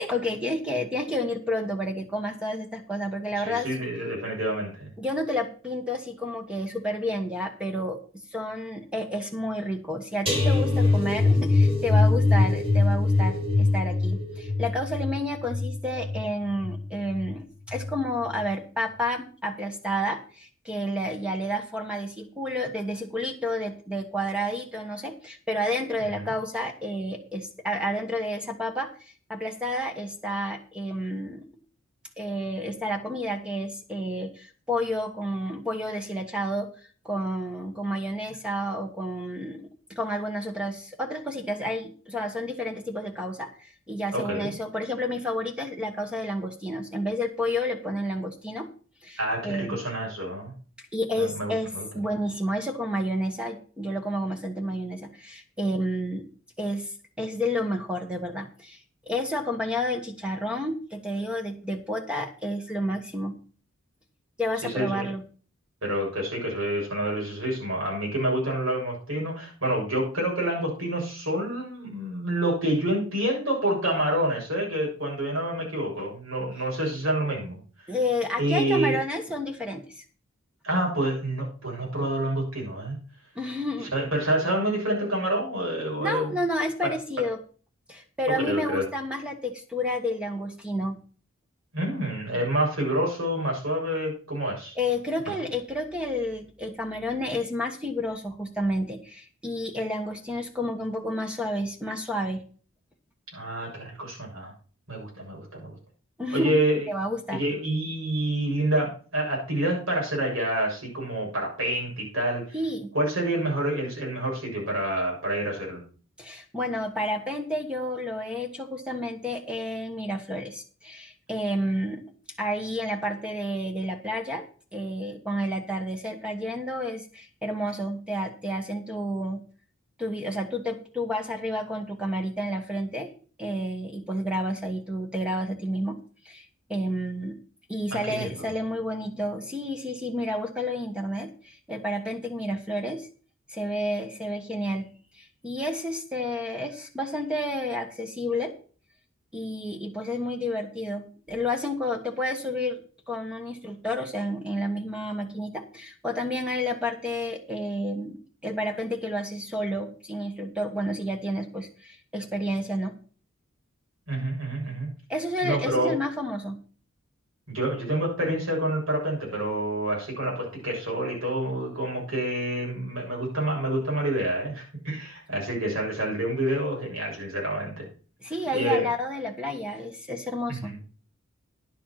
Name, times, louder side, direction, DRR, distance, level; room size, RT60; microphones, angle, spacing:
voice 1, 0.0-3.7 5.0-8.0 8.3-31.5 32.2-36.7 37.0-48.7 49.0-49.2 49.4-49.8 50.9-56.3 56.6-58.8 59.1-63.4 64.4-65.2 77.9-80.0 83.3-83.9 86.0-87.4 87.9-91.0 94.7-102.4 106.2-106.5 106.9-107.4 112.5-112.9 116.2-122.0 122.4-124.4 124.7-129.4 130.0-133.1 133.4-136.0 136.2-137.4 137.7-143.1 143.5-144.9 145.1-148.5 149.3-152.8 153.1-162.9 165.1-166.6 178.2-180.7, equal, 5° right, 4 dB, 1.3 m, -30 dB
voice 2, 3.4-4.9 44.1-44.5 49.2-50.5 51.2-51.9 64.6-65.1 65.8-77.6 78.4-79.0 80.6-83.0 83.9-86.3 86.8-86.9 88.5-88.8 91.7-94.7 103.3-104.5 104.9-105.7 106.3-106.9 107.3-112.6 112.9-115.8 137.9-138.5 164.1-164.9 165.4-165.9 167.5-177.9 178.5-178.8 180.5-180.8, right 1 dB, 80° right, -2 dB, 7.3 m, -28 dB
sound 1, 10.3-17.3 17.7-18.0 18.3-18.4, left 3 dB, 30° right, 3.9 m, -23 dB
10.5 x 7.4 x 5.8 m, 0.39 s
head